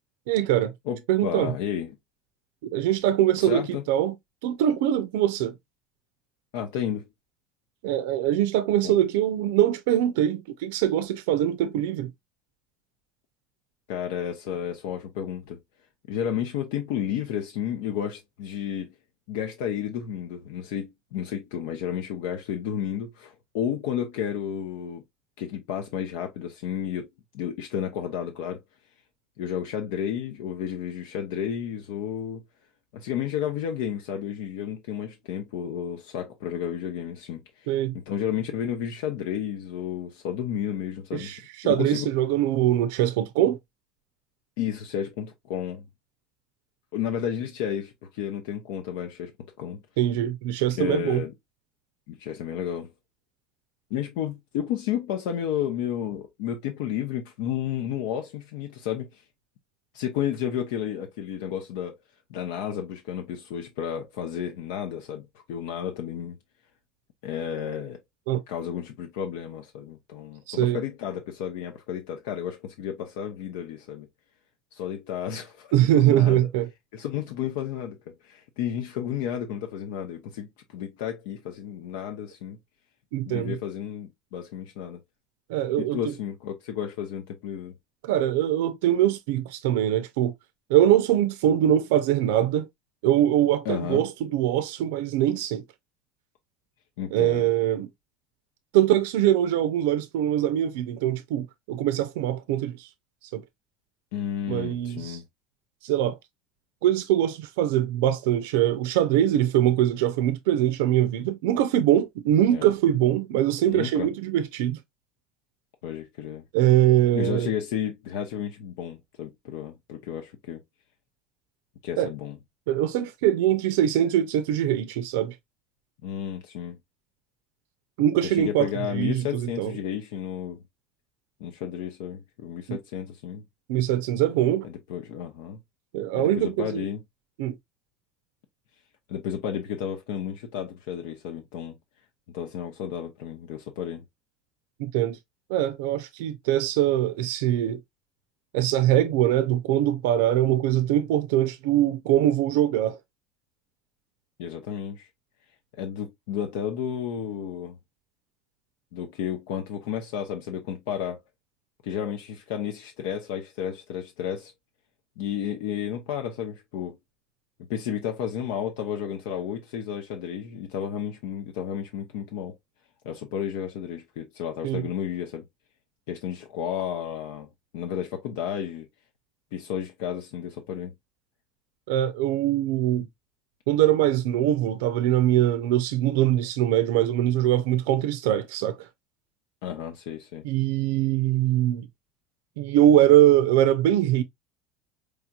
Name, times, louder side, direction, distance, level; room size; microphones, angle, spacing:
voice 1, 0.3-0.7 1.1-1.5 2.6-4.1 4.4-5.5 7.8-12.1 37.7-37.9 41.1-43.6 50.0-51.2 68.3-68.4 70.5-70.8 75.7-76.7 83.1-83.6 85.5-86.1 88.0-90.3 90.7-92.7 93.0-95.6 97.1-97.9 98.7-102.9 103.3-103.4 104.5-105.2 105.8-106.2 106.8-114.8 116.5-117.5 122.0-122.1 122.7-125.3 128.0-129.7 132.7-132.8 133.7-134.7 135.9-136.8 137.4-137.6 144.8-145.2 145.5-147.8 148.5-153.0 174.6-174.8 181.9-183.1 183.7-188.9 190.4-191.9 192.6-194.2, right 12 dB, 85° right, 0.5 m, -22 dB
voice 2, 0.9-1.9 3.4-3.8 6.5-7.0 8.8-9.0 13.9-15.6 16.1-18.9 19.3-25.0 25.4-27.1 27.3-28.6 29.4-32.4 32.9-41.3 41.6-42.1 44.6-45.8 46.9-49.3 49.6-49.8 50.7-51.3 52.1-52.9 53.9-59.2 59.9-62.0 62.3-66.4 67.2-68.0 68.5-74.1 74.7-76.4 76.9-82.6 83.2-85.0 85.8-87.7 93.6-94.0 97.0-97.5 104.1-105.2 112.3-112.7 113.7-114.1 115.8-116.4 117.1-120.6 121.8-122.4 126.0-126.8 128.2-130.6 131.4-133.4 134.6-135.6 136.1-137.0 139.1-141.8 142.3-144.0 154.4-155.1 155.7-157.8 158.9-161.2 161.8-164.5 165.2-167.0 167.7-172.6 173.0-175.5 176.1-178.9 179.5-180.9 189.6-190.4, left 9 dB, 80° left, 0.7 m, -32 dB
4.8 x 2.9 x 2.3 m
cardioid pair, 160°, 0 cm